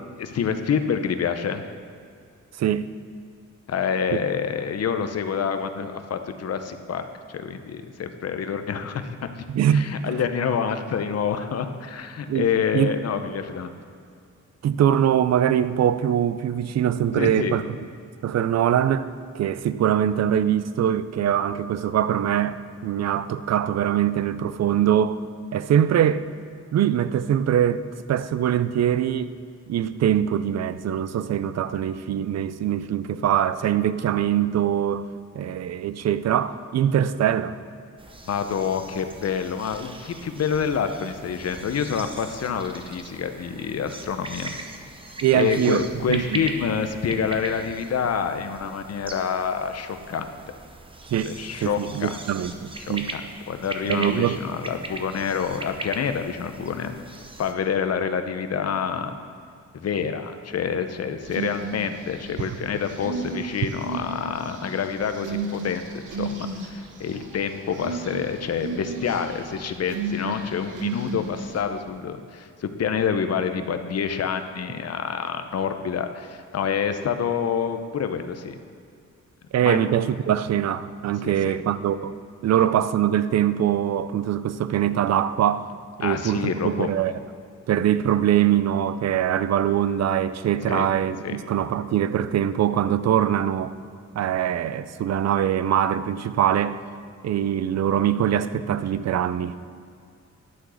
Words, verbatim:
Steven Spielberg ti piace? Sì, Eh, io lo seguo da quando ha fatto Jurassic Park, cioè quindi sempre ritorniamo agli anni, agli anni novanta di nuovo. E, io no, mi piace tanto. ti torno magari un po' più, più vicino, Sì, sempre sì. qualche Christopher Nolan, che sicuramente avrai visto, che anche questo qua per me mi ha toccato veramente nel profondo. È sempre, lui mette sempre spesso e volentieri il tempo di mezzo, non so se hai notato nei film, nei, nei film che fa, se è invecchiamento, eh, eccetera. Interstellar. Madò, che bello, ma chi più bello dell'altro mi stai dicendo? Io sono appassionato di fisica, di astronomia E e anch'io. que- quel film spiega la relatività in una maniera scioccante, cioè Sì, sì, sì, scioccante, decisamente. Sì. scioccante. Quando arrivano E vicino al buco nero, al pianeta vicino al buco nero, fa vedere la relatività vera, cioè, cioè, se realmente cioè, quel pianeta fosse vicino a una gravità così potente, insomma, e il tempo passerebbe, cioè è bestiale se ci pensi, no? Cioè un minuto passato sul, sul pianeta equivale tipo a dieci anni a un'orbita. No, è stato pure quello, sì. Eh, Mai... mi piace quella scena, Sì, sì. anche quando loro passano del tempo appunto su questo pianeta d'acqua Ah e sì, il purtroppo robot. per, per dei problemi, no, che arriva l'onda, Sì, eccetera, e sì. riescono a partire per tempo. Quando tornano eh, sulla nave madre principale, e il loro amico li ha aspettati lì per anni.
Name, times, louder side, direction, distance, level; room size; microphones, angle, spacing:
voice 1, 0.2-1.6 3.7-9.4 9.7-13.7 17.2-17.6 38.2-44.5 45.3-50.3 51.2-52.2 52.8-53.2 53.5-56.9 57.4-59.1 59.7-78.6 79.6-79.8 81.2-81.6 86.0-86.9 90.6-90.9 91.2-91.4, left 7 dB, 55° left, 0.7 m, -27 dB
voice 2, 9.5-10.0 12.3-12.9 14.6-17.6 18.2-19.1 19.3-25.2 25.5-26.3 26.7-29.3 29.7-35.1 35.3-37.6 45.2-46.4 51.1-53.1 53.9-54.4 62.4-62.5 79.5-82.2 82.4-85.7 86.0-87.1 87.7-93.7 94.1-96.8 97.2-99.6, right 10 dB, 60° right, 0.4 m, -23 dB
sound 1, 38.0-57.5, right 2 dB, 15° right, 0.7 m, -39 dB
sound 2, 61.2-71.6, right 3 dB, 85° right, 1.3 m, -34 dB
11.0 x 6.2 x 6.3 m
wide cardioid pair, 170°, 30 cm